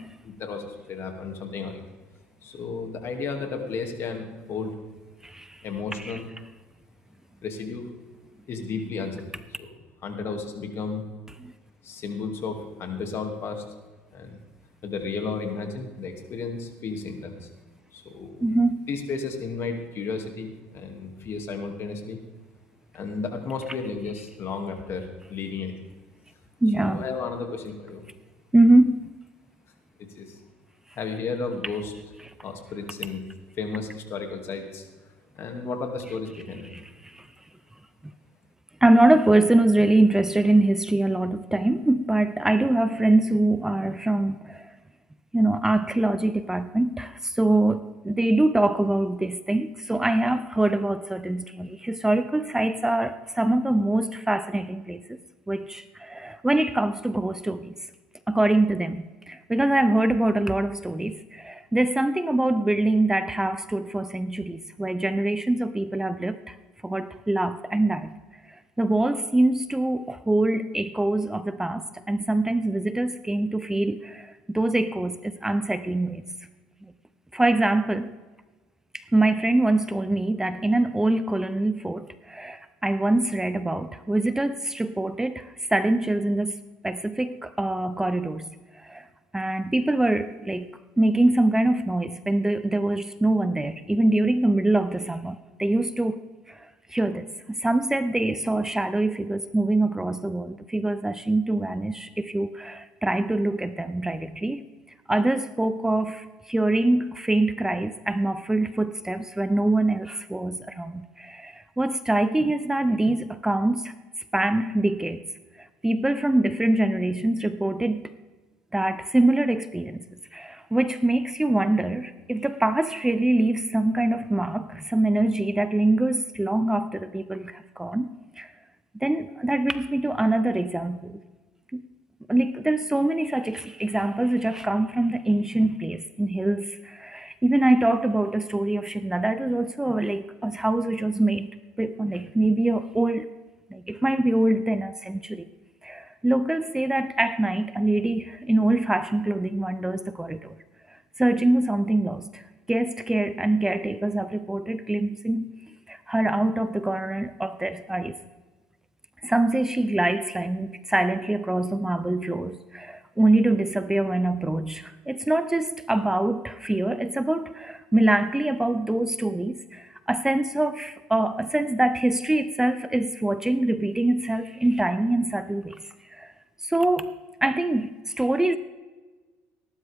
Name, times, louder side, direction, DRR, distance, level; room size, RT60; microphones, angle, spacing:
voice 1, 0.2-1.8 2.4-4.8 5.6-6.3 7.4-7.9 8.5-9.7 10.0-11.1 11.8-13.7 14.1-14.4 14.8-17.5 17.9-18.5 18.9-22.2 22.9-25.7 26.8-28.1 30.1-30.4 31.0-31.9 32.4-33.2 33.6-34.9 35.3-36.8, left 4 dB, 55° left, 4 dB, 2.6 m, -33 dB
voice 2, 5.2-5.6 5.9-6.2 11.4-11.5 18.4-18.9 26.6-27.1 28.5-29.1 36.7-37.3 38.0-38.1 38.8-44.7 45.3-55.2 55.5-57.8 58.3-66.6 66.8-68.1 68.5-76.2 77.3-78.1 78.9-86.5 86.8-88.5 88.7-89.1 89.3-96.2 96.5-104.6 105.1-113.9 114.3-115.3 115.6-118.1 118.7-128.1 128.4-128.5 129.0-131.2 131.7-131.8 132.3-141.5 141.8-143.3 143.7-145.5 145.8-150.6 150.9-155.4 155.9-158.2 159.2-175.8 176.1-176.3 176.6-177.2 177.4-178.6, right 2 dB, 10° right, 13 dB, 0.6 m, -24 dB
18.5 x 11.5 x 3.6 m, 1.3 s
supercardioid pair, 80°, 5 cm